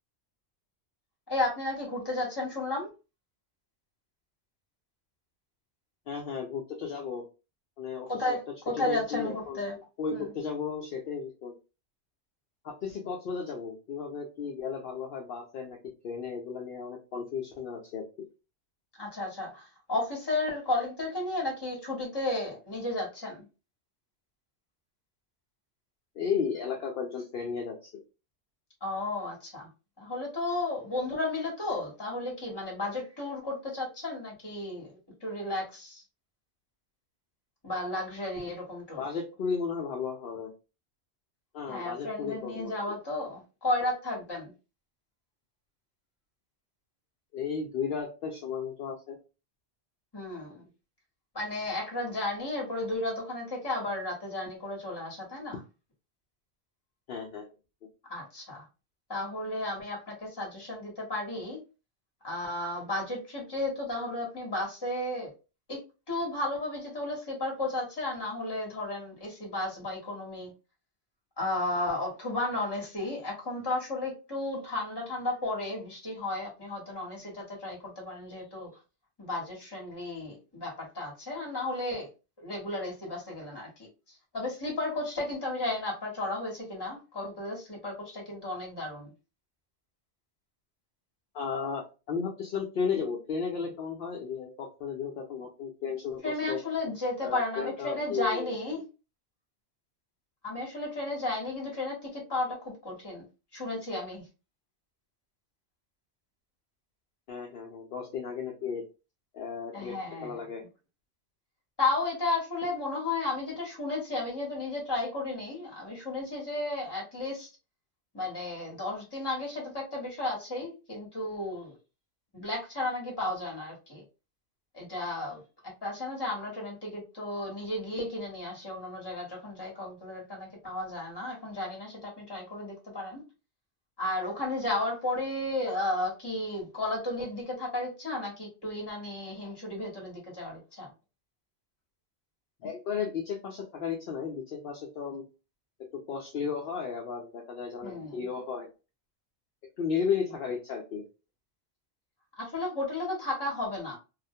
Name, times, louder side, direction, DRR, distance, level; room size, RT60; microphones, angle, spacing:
voice 1, 1.3-2.9 8.1-8.4 8.6-9.7 10.1-10.3 19.0-23.4 28.8-29.7 30.0-36.0 37.6-39.0 41.7-44.5 50.1-50.7 51.3-55.6 58.1-58.7 59.1-61.6 62.2-65.3 65.7-65.8 66.1-70.5 71.4-78.7 79.2-82.1 82.4-83.9 84.3-89.1 96.2-98.8 100.4-103.3 103.5-104.2 109.7-110.4 111.8-117.5 118.1-121.8 122.3-124.0 124.7-125.4 125.8-133.2 134.0-140.9 147.8-148.3 152.4-154.0, left 2 dB, 25° left, -1 dB, 1.0 m, -33 dB
voice 2, 6.1-7.2 7.8-8.4 8.7-11.5 12.6-15.8 16.0-18.0 26.2-28.0 39.0-40.5 41.5-43.0 47.3-49.2 57.1-57.5 91.3-96.2 96.5-96.6 97.2-98.5 107.3-108.8 109.3-109.9 110.2-110.6 142.6-145.2 146.1-148.7 149.8-151.1, left 6 dB, 65° left, 0 dB, 0.7 m, -34 dB
2.4 x 2.1 x 2.6 m, 0.30 s
omnidirectional pair, 1.1 m